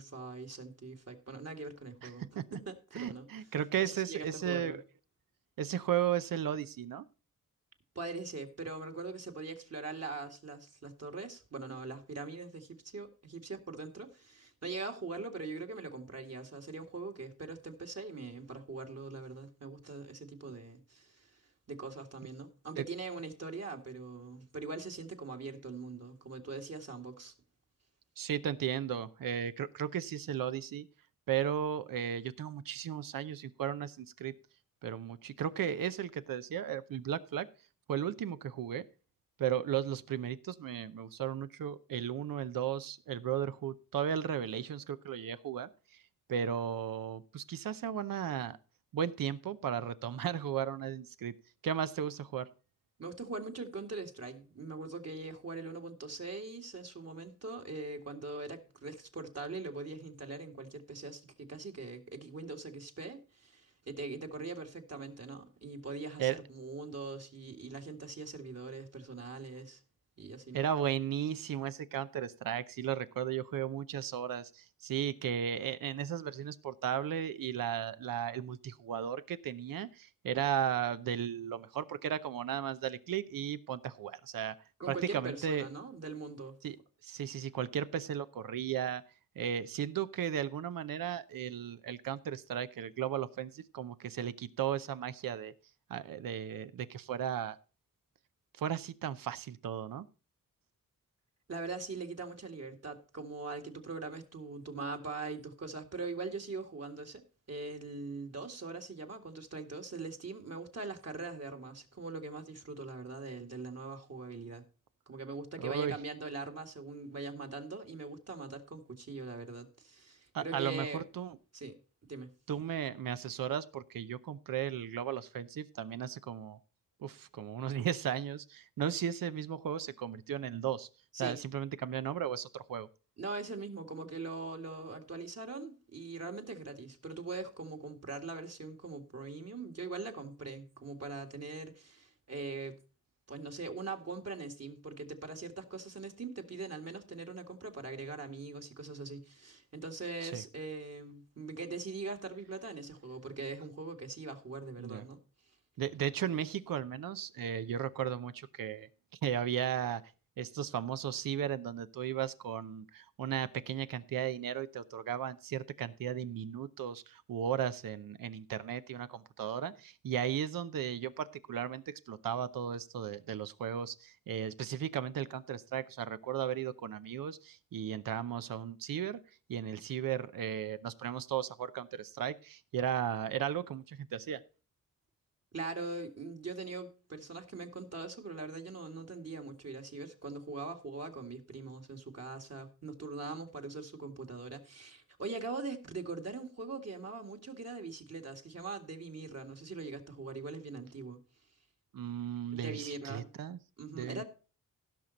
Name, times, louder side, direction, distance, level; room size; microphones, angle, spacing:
voice 1, 0.0-2.4 2.7-3.3 3.8-4.8 8.0-21.3 21.7-27.3 53.0-69.8 70.2-70.6 84.8-86.6 101.5-114.6 115.1-121.0 121.5-121.8 122.1-122.3 131.1-131.4 133.2-142.8 143.3-155.2 185.5-201.2 202.5-203.3 203.8-204.2, right 3 dB, 50° right, 2.1 m, -42 dB
voice 2, 2.9-4.8 5.6-7.1 22.8-22.9 28.2-30.9 31.3-34.4 34.8-37.5 37.9-38.8 39.4-45.7 46.3-48.6 48.9-51.3 51.6-52.5 66.2-66.4 70.5-84.6 84.9-85.7 86.6-86.8 87.0-89.0 89.4-95.5 95.9-97.6 98.6-100.0 115.6-116.0 120.3-121.4 122.5-126.6 127.0-130.9 131.2-132.9 150.2-150.4 154.8-155.0 155.8-158.9 159.2-160.0 160.4-179.2 179.5-184.4 201.9-203.6 203.9-204.2, right 9 dB, 85° right, 0.7 m, -35 dB
16.5 x 6.1 x 4.0 m
cardioid pair, 55°, 33 cm